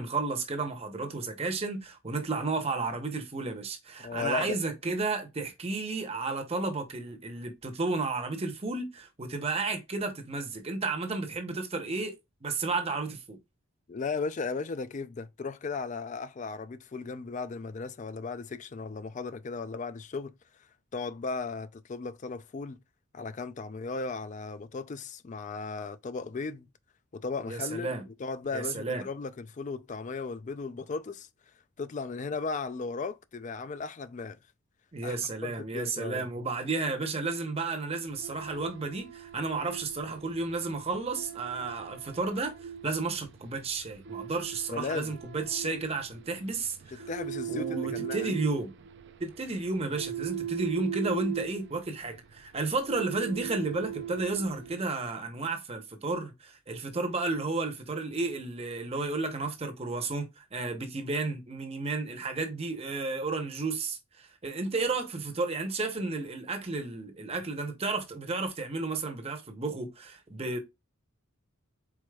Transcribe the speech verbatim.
نخلص كده محاضرات وسكاشن ونطلع نقف على عربية الفول يا باشا. آه انا لا ده عايزك كده تحكي لي على طلبك ال- اللي بتطلبه من على عربية الفول، وتبقى قاعد كده بتتمزج. انت عامة بتحب تفطر ايه بس بعد عربية الفول؟ لا يا باشا يا باشا، ده كيف ده تروح كده على احلى عربية فول جنب بعد المدرسة ولا بعد سيكشن ولا محاضرة كده ولا بعد الشغل. تقعد بقى تطلب لك طلب فول على كام طعمية على بطاطس مع طبق بيض وطبق يا مخلل، سلام. وتقعد بقى يا يا باشا سلام. تضرب لك الفول والطعمية والبيض والبطاطس. تطلع من هنا بقى على اللي وراك تبقى عامل احلى دماغ، يا احلى فطار في سلام يا الدنيا سلام. والله. وبعديها يا باشا لازم بقى، انا لازم الصراحه الوجبه دي، انا ما اعرفش الصراحه، كل يوم لازم اخلص آه الفطار ده لازم اشرب كوبايه الشاي، ما اقدرش ده الصراحه، لازم لازم كوبايه الشاي كده عشان تحبس تتحبس الزيوت اللي كلناها وتبتدي دي. اليوم. تبتدي اليوم يا باشا، لازم تبتدي اليوم كده وانت ايه، واكل حاجه. الفتره اللي فاتت دي خلي بالك ابتدى يظهر كده انواع في الفطار. الفطار بقى اللي هو الفطار الايه اللي اللي هو يقول لك انا افطر كرواسون، آه بتيبان، مينيمان، الحاجات دي، آه اورنج جوس. انت ايه رايك في الفطار؟ يعني انت شايف ان ال- الاكل ال- الاكل ده انت بتعرف بتعرف تعمله مثلا، بتعرف تطبخه؟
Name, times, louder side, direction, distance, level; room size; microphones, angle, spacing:
voice 1, 0.0-12.2 12.4-13.4 27.5-28.0 28.5-29.1 34.9-47.0 47.5-48.7 49.2-70.6, right 3 dB, 25° right, 0.7 m, -32 dB
voice 2, 4.0-4.6 13.9-22.8 23.1-26.7 27.1-31.3 31.8-34.4 35.0-35.2 35.4-36.3 44.7-45.2 46.9-48.4, left 4 dB, 35° left, 0.3 m, -36 dB
sound 1, 38.1-54.8, right 10 dB, 50° right, 0.4 m, -40 dB
4.7 x 4.1 x 2.3 m
head